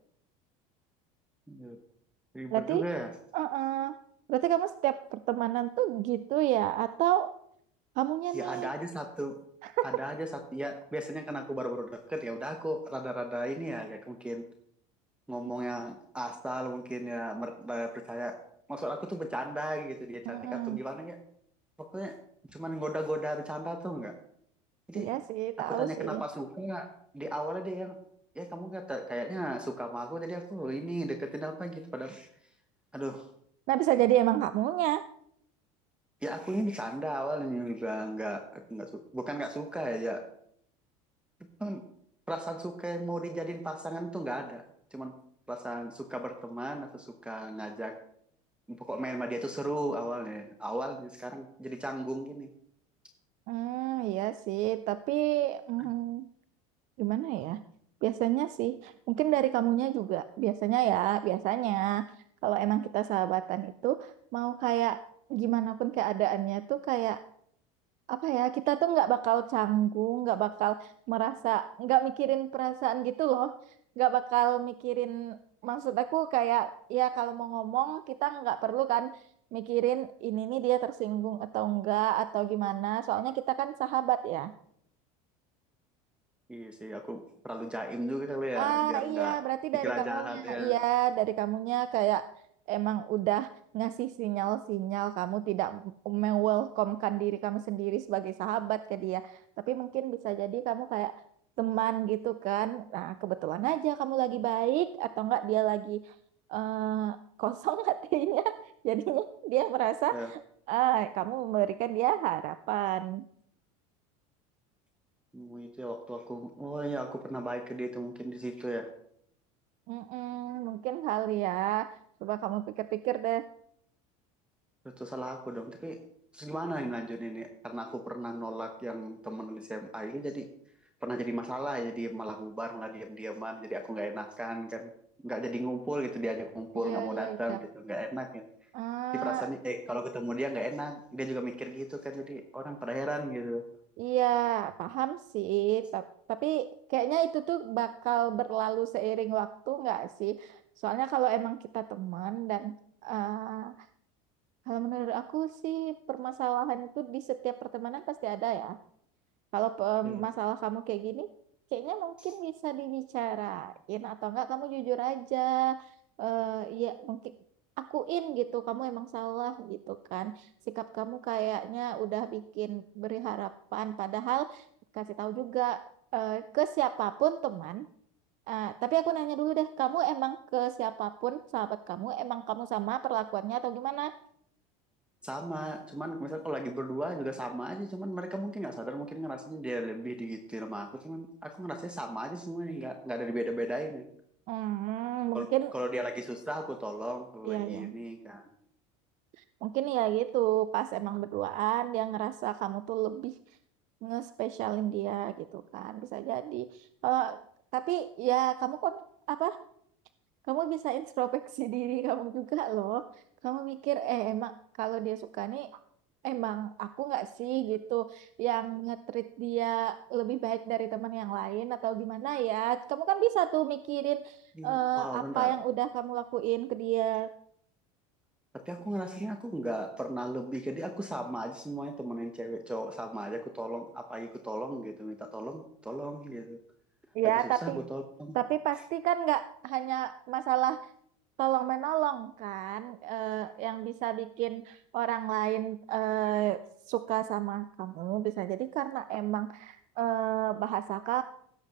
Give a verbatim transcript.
Ribet berarti, juga ya? Uh -uh. Berarti kamu setiap pertemanan tuh gitu ya? Atau kamunya ya nih? Ada aja satu, ada aja satu ya. Biasanya kan aku baru-baru deket ya udah aku rada-rada ini ya, kayak mungkin ngomong yang asal mungkin ya percaya. Maksud aku tuh bercanda gitu, dia cantik hmm. atau gimana ya? Pokoknya cuman goda-goda bercanda tuh enggak? Jadi ya sih, aku tanya sih. Kenapa suka di awalnya dia yang ya kamu kata kayaknya suka sama aku, jadi aku ini deketin apa gitu padahal aduh. Nah bisa jadi emang kamunya. Ya aku ini bercanda awalnya juga nggak nggak suka, bukan nggak suka ya, ya. Perasaan suka mau dijadiin pasangan tuh nggak ada, cuman perasaan suka berteman atau suka ngajak pokok main sama dia tuh seru awalnya, awal sekarang jadi canggung gini. Hmm iya sih, tapi hmm, gimana ya? Biasanya sih, mungkin dari kamunya juga, biasanya ya, biasanya kalau emang kita sahabatan itu mau kayak gimana pun keadaannya tuh kayak apa ya, kita tuh nggak bakal canggung, nggak bakal merasa, nggak mikirin perasaan gitu loh, nggak bakal mikirin, maksud aku kayak ya kalau mau ngomong kita nggak perlu kan mikirin ini nih dia tersinggung atau enggak atau gimana, soalnya kita kan sahabat ya. Iya sih, aku terlalu jaim juga kali ya. Ah iya, berarti dari kamunya, ya. Iya dari kamunya kayak emang udah ngasih sinyal-sinyal kamu tidak me-welcomekan diri kamu sendiri sebagai sahabat ke dia. Tapi mungkin bisa jadi kamu kayak teman gitu kan. Nah kebetulan aja kamu lagi baik atau enggak dia lagi uh, kosong hatinya. Jadinya dia merasa ya. ah, kamu memberikan dia harapan. Oh, itu ya waktu aku, oh ya aku pernah baik ke dia itu mungkin di situ ya. Mm-mm, mungkin kali ya. Coba kamu pikir-pikir deh. Itu salah aku dong. Tapi terus gimana nih lanjut ini? Karena aku pernah nolak yang temen di S M A ini jadi pernah jadi masalah. Jadi malah bubar, malah diam-diaman. Jadi aku nggak enakan kan. Nggak jadi ngumpul gitu, diajak ngumpul nggak yeah, mau datang yeah, gitu, nggak enak ya. Ah. Di perasaannya, eh kalau ketemu dia nggak enak. Dia juga mikir gitu kan. Jadi orang pada heran gitu. Iya, paham sih. Tapi kayaknya itu tuh bakal berlalu seiring waktu nggak sih? Soalnya kalau emang kita teman dan uh, kalau menurut aku sih permasalahan itu di setiap pertemanan pasti ada ya. Kalau um, hmm. masalah kamu kayak gini, kayaknya mungkin bisa dibicarain atau enggak kamu jujur aja. Uh, ya mungkin akuin gitu, kamu emang salah gitu kan, sikap kamu kayaknya udah bikin beri harapan, padahal kasih tahu juga uh, ke siapapun teman, uh, tapi aku nanya dulu deh, kamu emang ke siapapun sahabat kamu, emang kamu sama perlakuannya atau gimana? Sama, cuman misalnya kalau lagi berdua juga sama aja, cuman mereka mungkin nggak sadar, mungkin ngerasanya dia lebih digituin sama aku, cuman aku ngerasanya sama aja semuanya, nggak nggak ada dibeda-bedain. Hmm, mungkin kalau dia lagi susah aku tolong, kalau iya, lagi iya. ini kan. Mungkin ya gitu, pas emang berduaan dia ngerasa kamu tuh lebih nge-spesialin dia gitu kan, bisa jadi. Uh, tapi ya kamu kok apa? Kamu bisa introspeksi diri kamu juga loh. Kamu mikir eh emang kalau dia suka nih emang aku nggak sih gitu yang nge-treat dia lebih baik dari teman yang lain atau gimana ya, kamu kan bisa tuh mikirin uh, oh, apa benar. Yang udah kamu lakuin ke dia. Tapi aku ngerasanya aku nggak pernah lebih ke dia, aku sama aja semuanya, temenin cewek cowok sama aja, aku tolong apa aku tolong gitu, minta tolong tolong gitu ya. Tapi susah, tapi pasti kan nggak hanya masalah tolong menolong kan, uh, yang bisa bikin orang lain uh, suka sama kamu bisa jadi karena emang uh, bahasa kak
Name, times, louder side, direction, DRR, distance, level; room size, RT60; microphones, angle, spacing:
voice 1, 1.5-1.8 2.3-3.1 8.3-9.4 9.8-14.4 15.3-18.4 18.7-21.2 21.8-22.2 22.5-24.1 24.9-25.1 25.7-26.9 27.1-28.0 28.3-32.3 32.9-33.3 36.2-40.3 41.6-41.9 42.3-44.6 44.9-45.2 45.5-48.0 48.7-52.5 86.5-89.4 89.8-90.7 110.1-110.3 115.3-118.9 124.8-126.0 126.3-130.5 131.0-134.9 135.2-138.4 139.1-143.7 160.0-160.2 162.2-162.3 185.2-194.0 195.3-198.5 224.6-225.5 228.5-236.6 237.2-238.4, right 1 dB, 5° right, 5 dB, 0.9 m, -36 dB
voice 2, 2.5-2.8 3.3-4.0 4.3-7.3 8.0-8.7 9.6-9.9 20.3-20.8 24.9-26.2 33.7-35.0 53.5-56.3 57.0-57.6 58.0-62.1 62.4-65.0 65.3-67.2 68.1-84.5 88.5-92.2 92.7-99.4 99.7-101.1 101.6-106.2 106.5-108.6 108.8-110.4 110.7-113.2 119.9-123.4 136.8-137.6 138.7-139.5 144.0-152.7 153.0-153.7 154.7-158.8 159.5-161.3 161.7-165.9 166.2-167.2 167.8-174.6 174.9-175.8 176.1-177.9 178.5-184.1 194.5-195.7 197.4-197.9 199.4-203.4 204.0-207.4 207.7-209.6 210.5-213.0 213.4-214.5 214.8-215.8 216.2-227.3 237.1-237.8 238.3-240.8 241.4-246.6 246.9-251.2, right 14 dB, 50° right, 14 dB, 0.4 m, -30 dB
16.5 x 7.8 x 3.0 m, 0.68 s
supercardioid pair, 120°, 16 cm